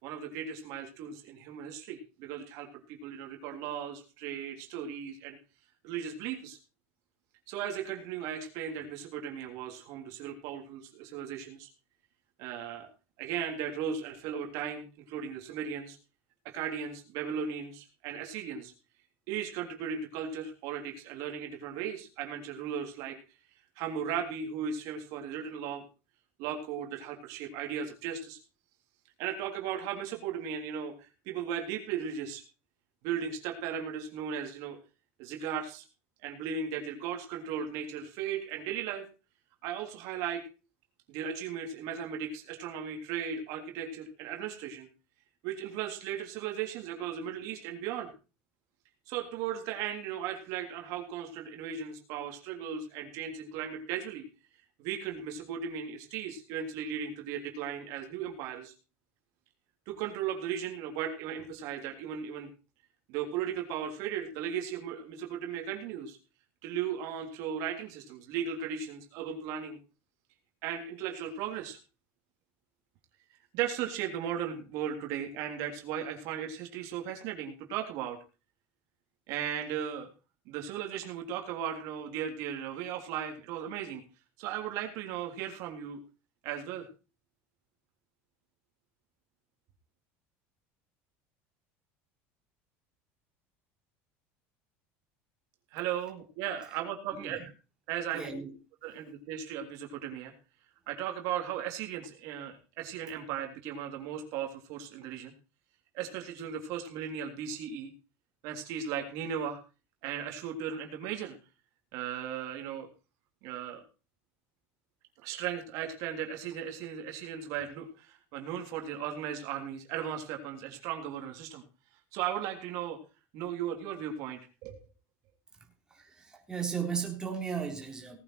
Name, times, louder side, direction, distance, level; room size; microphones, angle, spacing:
voice 1, 0.0-5.4 5.8-6.6 7.5-11.7 12.4-12.9 13.2-16.0 16.4-18.7 19.3-23.2 23.8-25.8 26.4-28.4 29.2-32.4 33.0-34.8 35.2-35.9 36.2-39.0 39.6-40.5 41.1-44.9 45.4-48.1 49.1-54.3 54.8-58.7 59.9-62.5 63.1-66.2 66.6-69.8 70.6-71.8 73.5-78.2 79.3-80.1 80.4-84.0 84.4-86.0 86.4-86.9 95.7-97.4 97.9-98.3 98.8-100.3 100.9-105.3 105.9-107.9 108.4-109.6 110.0-111.4 111.9-112.9 113.4-113.8 115.2-121.6 122.1-123.0 123.3-124.9, right 8 dB, 65° right, 3.3 m, -36 dB
voice 2, 98.1-98.5 126.5-128.2, right 6 dB, 10° right, 3.8 m, -34 dB
18.5 x 8.9 x 4.7 m
supercardioid pair, 130°, 6 cm